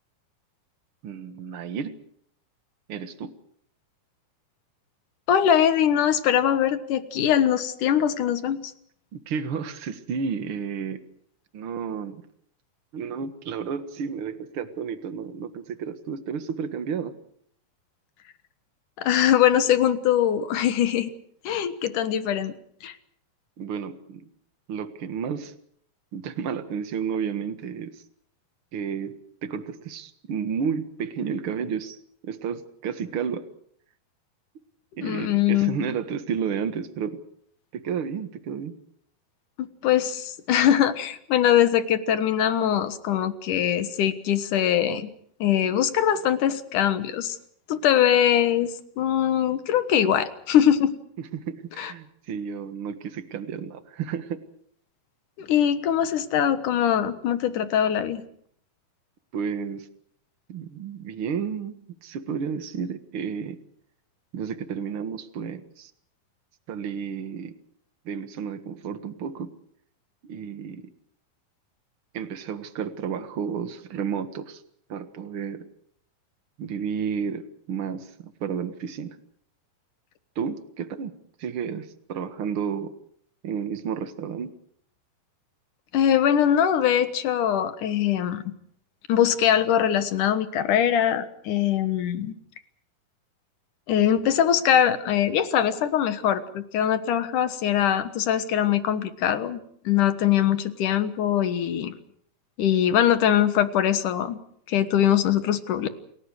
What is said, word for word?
Mm, Nair, ¿eres tú? Hola Eddie, no esperaba verte aquí a los tiempos que nos vemos. Qué goce, sí. eh, no, no, la verdad sí me dejaste atónito, no, no pensé que eras tú. Te ves súper cambiado. Ah, bueno, según tú, ¿qué tan diferente? Bueno, lo que más llama la atención obviamente es que te cortaste s- muy pequeño el cabello, es- estás casi calva. Eh, ese no Mm, era tu estilo de antes, pero te queda bien, te queda bien. pues, bueno, desde que terminamos, como que sí quise eh, buscar bastantes cambios. Tú te ves, mm, creo que igual. Sí, yo no quise cambiar nada. ¿Y cómo has estado? ¿Cómo, cómo te ha tratado la vida? Pues bien, se podría decir. Eh, desde que terminamos, pues salí de mi zona de confort un poco y empecé a buscar trabajos remotos para poder vivir más afuera de la oficina. ¿Tú qué tal? ¿Sigues trabajando en el mismo restaurante? Eh, bueno, no, de hecho, em, busqué algo relacionado a mi carrera. em, Eh, empecé a buscar, eh, ya sabes, algo mejor, porque donde trabajaba sí era, tú sabes que era muy complicado, no tenía mucho tiempo y, y bueno, también fue por eso que tuvimos nosotros problemas.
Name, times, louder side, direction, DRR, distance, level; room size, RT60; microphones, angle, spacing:
voice 1, 1.0-2.0 2.9-3.3 9.1-11.1 11.5-12.2 12.9-17.1 23.6-24.3 24.7-25.5 26.1-28.0 28.7-32.0 32.2-33.5 35.0-37.2 37.7-38.7 51.2-54.4 59.3-59.9 60.5-63.6 64.3-65.9 66.7-67.5 68.0-69.5 70.2-70.9 72.1-74.6 74.9-75.6 76.6-77.4 77.7-79.2 80.3-82.9 83.4-84.5, right 6 dB, 55° right, 9 dB, 1.6 m, -32 dB
voice 2, 5.3-8.7 19.0-21.1 21.4-22.5 22.8-22.9 35.0-35.9 39.8-45.1 45.4-47.4 47.7-50.9 51.8-51.9 55.4-58.2 85.9-88.5 89.1-92.3 93.9-99.6 99.9-101.9 102.6-104.4 104.7-105.9, left 10 dB, 65° left, 11 dB, 2.6 m, -22 dB
29.0 x 18.5 x 6.5 m, 0.66 s
omnidirectional pair, 4.5 m